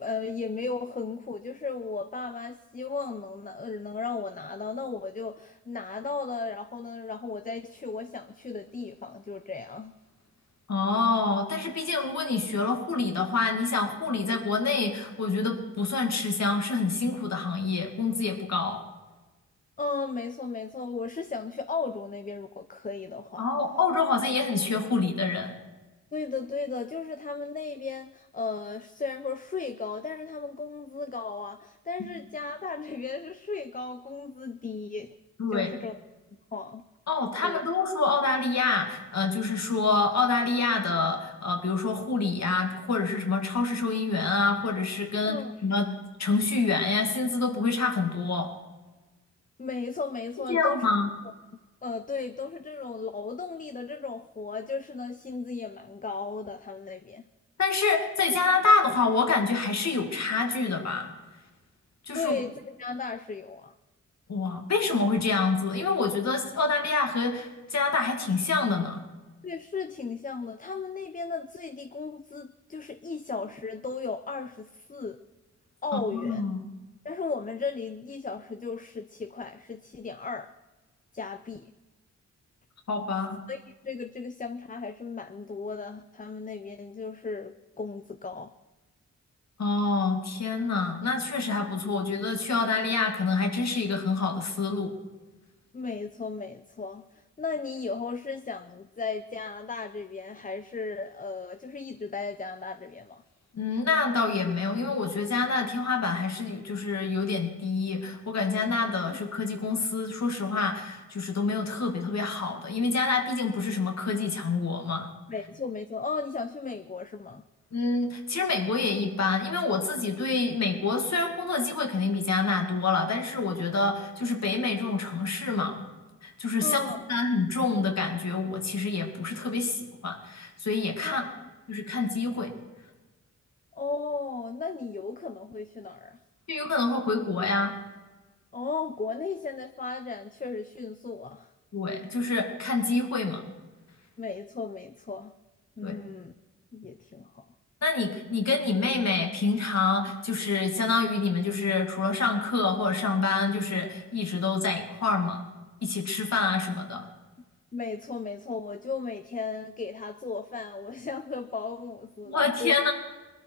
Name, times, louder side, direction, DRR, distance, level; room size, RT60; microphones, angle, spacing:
voice 1, 0.0-9.9 19.8-23.5 26.1-35.1 35.5-36.0 36.5-36.8 37.4-37.6 45.2-45.5 49.6-50.9 51.8-57.2 62.1-63.7 69.4-75.2 75.8-76.4 77.0-80.5 81.1-81.7 83.5-88.5 95.7-103.2 109.1-109.2 115.3-117.4 126.6-127.0 131.0-131.5 133.7-136.2 138.5-141.5 144.2-145.3 145.8-146.3 146.7-147.5 157.7-162.8, left 4 dB, 30° left, 10 dB, 0.6 m, -35 dB
voice 2, 10.7-18.8 23.4-25.5 32.0-32.1 35.4-35.7 37.1-45.4 45.6-45.9 46.2-48.5 50.5-51.1 57.6-61.1 62.1-62.4 64.3-69.0 75.9-76.6 82.9-83.4 89.6-94.9 103.5-115.1 117.7-125.8 126.2-131.2 131.7-132.5 136.5-137.7 141.7-143.4 145.8-146.0 147.8-155.4 155.8-157.1 162.3-162.9, left 4 dB, 65° left, 4 dB, 2.1 m, -27 dB
21.0 x 12.5 x 4.6 m, 1.2 s
cardioid pair, 75°, 29 cm